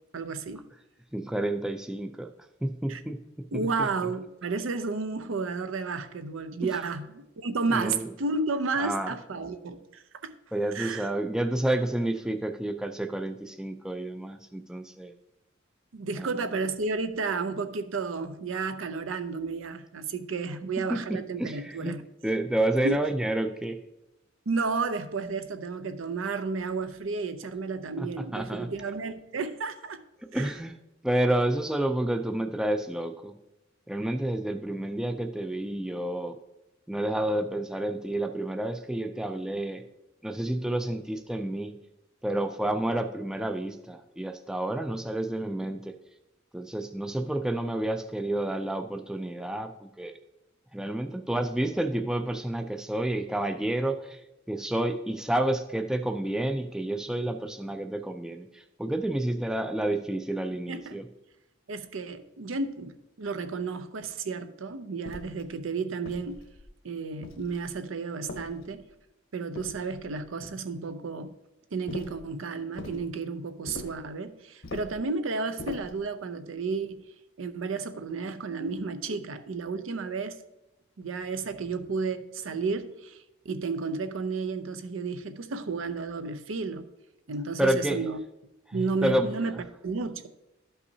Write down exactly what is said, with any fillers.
algo así. cuarenta y cinco. Wow, pareces un jugador de básquetbol. Ya, punto más, No. punto más a Ah, favor. pues ya tú sabes, ya tú sabes qué significa que yo calcé cuarenta y cinco y demás, entonces, Disculpa, pero estoy ahorita un poquito ya acalorándome ya, así que voy a bajar la temperatura. ¿te, te vas a ir a bañar o qué? No, después de esto tengo que tomarme agua fría y echármela también, definitivamente. Pero eso solo porque tú me traes loco. Realmente desde el primer día que te vi yo no he dejado de pensar en ti. La primera vez que yo te hablé, no sé si tú lo sentiste en mí, pero fue amor a primera vista y hasta ahora no sales de mi mente. Entonces, no sé por qué no me habías querido dar la oportunidad, porque realmente tú has visto el tipo de persona que soy, el caballero que soy y sabes qué te conviene y que yo soy la persona que te conviene. ¿Por qué te me hiciste la, la difícil al inicio? Es que yo en- lo reconozco, es cierto, ya desde que te vi también eh, me has atraído bastante, pero tú sabes que las cosas un poco tienen que ir con calma, tienen que ir un poco suave. Pero también me creaste la duda cuando te vi en varias oportunidades con la misma chica y la última vez, ya esa que yo pude salir y te encontré con ella, entonces yo dije, tú estás jugando a doble filo, entonces Pero que, eso no, no me, pero no me parece mucho.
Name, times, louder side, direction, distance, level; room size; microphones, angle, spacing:
voice 1, 0.1-0.7 2.9-3.0 3.5-10.3 10.7-11.1 15.9-22.0 22.8-23.0 24.5-30.0 30.3-30.5 60.7-61.0 61.7-66.4 66.8-68.9 69.3-71.3 71.7-77.0 77.4-80.4 81.0-86.9 87.3-88.2 88.7-89.6 89.8-90.3, right 4 dB, 80° right, 0.6 m, -32 dB
voice 2, 1.1-2.3 2.6-3.5 3.8-3.9 7.7-8.1 8.8-9.1 10.5-15.1 16.2-16.3 20.9-22.0 22.2-23.8 28.0-28.7 30.3-30.8 31.0-33.3 33.9-36.4 36.9-39.8 40.2-41.7 42.2-45.9 46.5-50.1 50.7-54.2 54.5-61.1 87.6-88.0 88.7-89.3, right 1 dB, 5° right, 0.3 m, -29 dB
sound 1, 65.0-65.5 66.0-66.7 67.2-67.7 68.3-68.9 69.5-70.2 71.9-72.2 72.8-73.0 73.7-74.1 74.6-75.0 75.6-76.0, left 2 dB, 70° left, 1.0 m, -41 dB
12.5 x 5.5 x 2.7 m
head